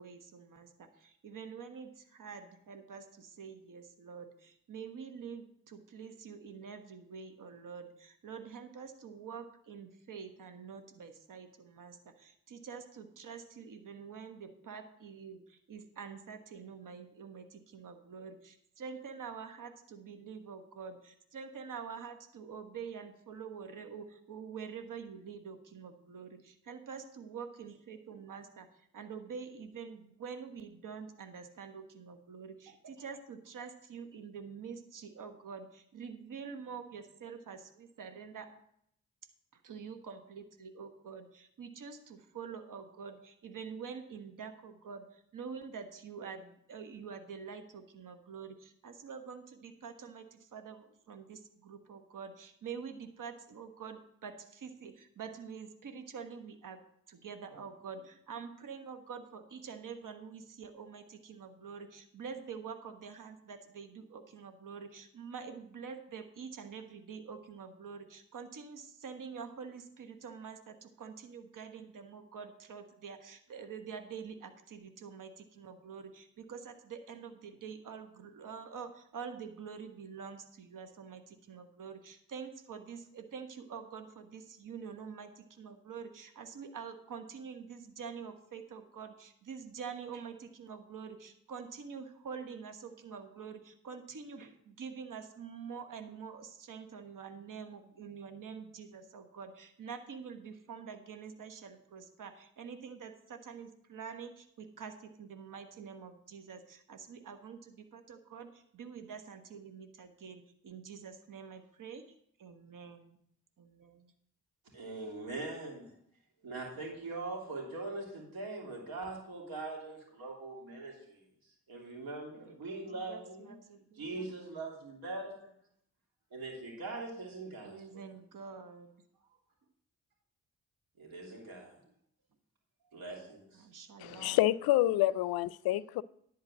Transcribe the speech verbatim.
ways, O Master. Even when it's hard, help us to say yes, Lord. May we live to please you in every way, O Lord. Lord, help us to walk in faith and not by sight, O Master. Teach us to trust you even when the path is uncertain, O mighty King of glory. Strengthen our hearts to believe, O God. Strengthen our hearts to obey and follow wherever you lead, O King of glory. Help us to walk in faith, O Master, and obey even when we don't understand, O King of glory. Teach us to trust you in the mystery, O God. Reveal more of yourself as we surrender to you completely, oh God. We choose to follow, oh God, even when in dark, oh God, knowing that you are uh, you are the light, oh King of glory. As we are going to depart, Almighty Father, from this group, oh God, may we depart, oh God, but physically, but may spiritually we are together, oh God. I'm praying, oh God, for each and everyone who is here, Almighty King of glory. Bless the work of their hands that they do, O King of glory. Bless them each and every day, O King of glory. Continue sending your Holy Spirit, O Master, to continue guiding them, O God, throughout their, their, their daily activity, Almighty King of glory. Because at the end of the day, all, all, all the glory belongs to you as Almighty King of glory. Thanks for this. Thank you, O God, for this union, Almighty King of glory. As we are continuing this journey of faith, oh God, this journey, Almighty King of glory, continue holding us, oh King of glory, continue giving us more and more strength on your name, in your name, Jesus, oh God. Nothing will be formed against us shall prosper. Anything that Satan is planning, we cast it in the mighty name of Jesus. As we are going to depart, oh God, be with us until we meet again. In Jesus' name I pray. Amen. Amen. Amen. Now, thank you all for joining us today with Gospel Guidance Global Ministries. And remember, we love you, Jesus loves you better, and if your guidance isn't gospel, isn't God, it isn't God. Blessings. Stay cool, everyone. Stay cool.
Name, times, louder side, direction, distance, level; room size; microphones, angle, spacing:
voice 1, 0.0-28.7 28.9-38.6 39.6-56.8 57.1-112.0 112.4-113.2 113.6-114.1 122.3-122.5 122.9-124.3 127.6-129.0 133.6-134.4, right 6 dB, 60° right, 1.3 m, -46 dB
voice 2, 114.7-115.9 116.4-121.2 121.7-123.5 123.9-125.5 126.3-128.1 131.0-131.8 132.9-133.6, right 2 dB, 75° right, 3.1 m, -42 dB
voice 3, 134.0-136.0, left 15 dB, 75° left, 0.5 m, -28 dB
10.5 x 4.6 x 7.5 m
hypercardioid pair, 40°, 36 cm